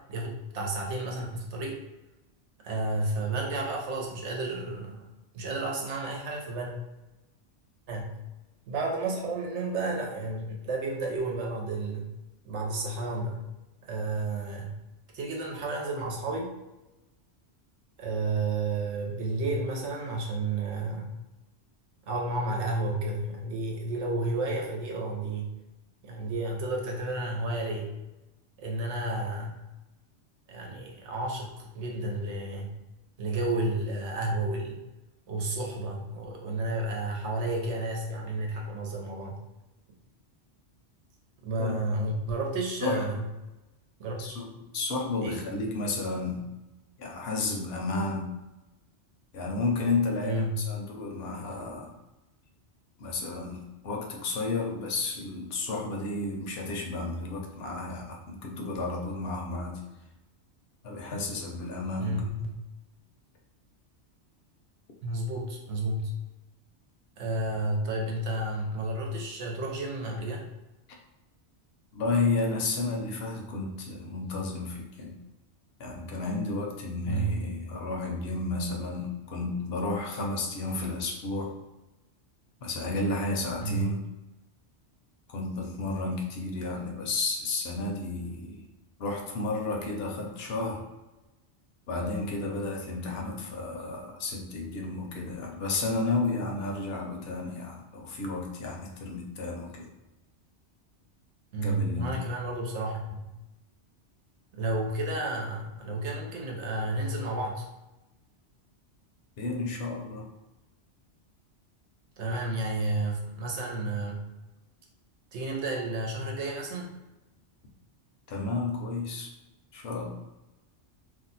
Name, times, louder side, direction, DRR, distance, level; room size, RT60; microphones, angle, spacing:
voice 1, 0.1-1.8 2.6-5.1 5.3-6.7 7.9-8.2 8.7-12.1 12.4-13.4 13.8-14.8 15.1-16.6 18.0-21.1 22.1-25.5 26.0-27.9 28.6-29.6 30.5-32.8 33.2-34.8 35.3-39.4 41.4-43.2 44.0-44.4 45.2-45.5 50.2-50.6 62.0-62.6 65.0-66.1 67.2-70.4 77.0-77.3 83.6-83.9 101.5-103.3 104.5-107.6 112.2-114.3 115.3-117.0, right 2 dB, 80° right, 0 dB, 1.0 m, -31 dB
voice 2, 44.7-46.5 47.0-48.3 49.3-51.9 53.0-59.8 60.8-62.1 71.9-75.2 75.8-81.5 82.6-84.0 85.3-88.6 89.0-90.8 91.9-99.9 101.6-102.2 109.4-110.3 118.3-119.3 119.7-120.1, left 3 dB, 65° left, 0 dB, 0.9 m, -32 dB
2.6 x 2.1 x 3.9 m, 1.0 s
omnidirectional pair, 1.2 m